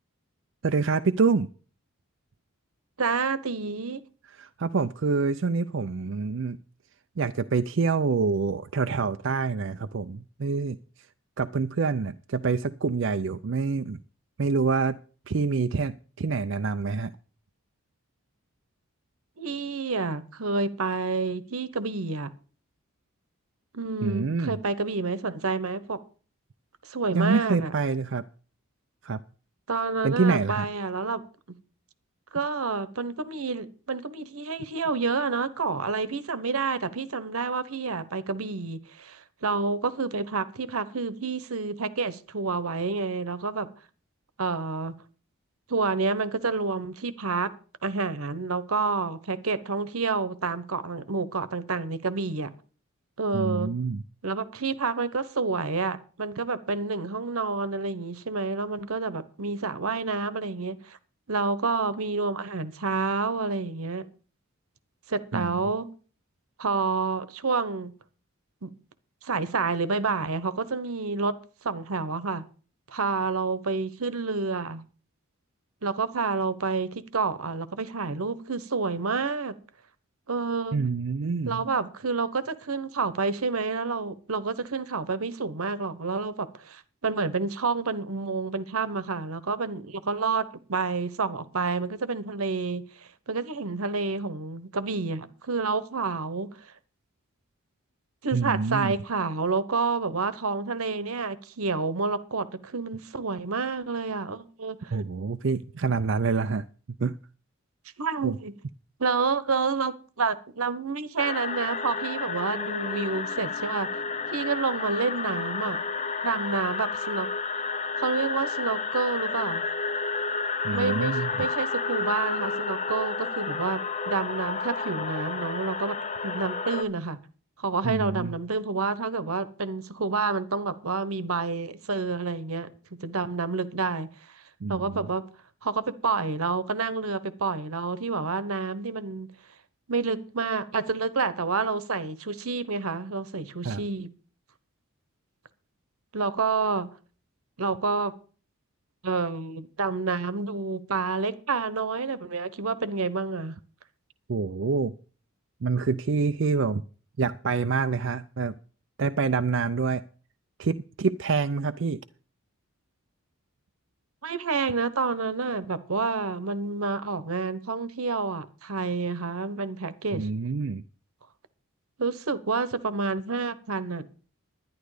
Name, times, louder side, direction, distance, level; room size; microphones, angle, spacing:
voice 1, 0.6-1.5 4.4-6.6 7.2-10.8 11.4-14.0 14.4-15.0 15.3-17.1 24.0-24.6 27.1-28.2 29.0-29.2 30.0-30.7 53.3-54.0 65.3-65.6 80.7-81.6 98.3-98.9 104.9-106.6 107.0-107.2 108.2-108.4 120.6-121.3 127.8-128.3 134.6-135.1 143.6-143.8 154.3-154.9 155.6-156.8 157.2-158.5 159.0-160.0 160.6-162.0 170.1-170.8, right 4 dB, 55° right, 0.4 m, -26 dB
voice 2, 3.0-4.0 19.4-22.3 23.7-26.0 26.8-27.7 29.7-31.2 31.5-31.6 32.3-43.7 44.4-44.9 45.7-47.5 47.8-52.5 53.2-53.7 54.2-61.0 61.3-64.1 65.1-65.9 66.6-67.9 68.6-68.7 69.2-71.4 71.6-72.4 72.9-74.8 75.8-79.6 80.3-80.8 81.4-92.9 93.3-96.5 98.2-105.0 108.0-108.6 109.0-113.9 114.3-115.8 116.2-117.3 118.0-119.6 120.7-123.8 124.1-126.0 126.2-127.2 127.6-134.4 134.7-135.2 135.6-139.3 139.9-144.1 146.1-146.9 147.6-148.1 149.0-153.5 164.2-170.3 172.0-174.0, right 4 dB, 85° right, 1.1 m, -29 dB
sound 1, 111.2-126.8, left 4 dB, 30° left, 0.7 m, -31 dB
11.5 x 10.5 x 4.9 m
head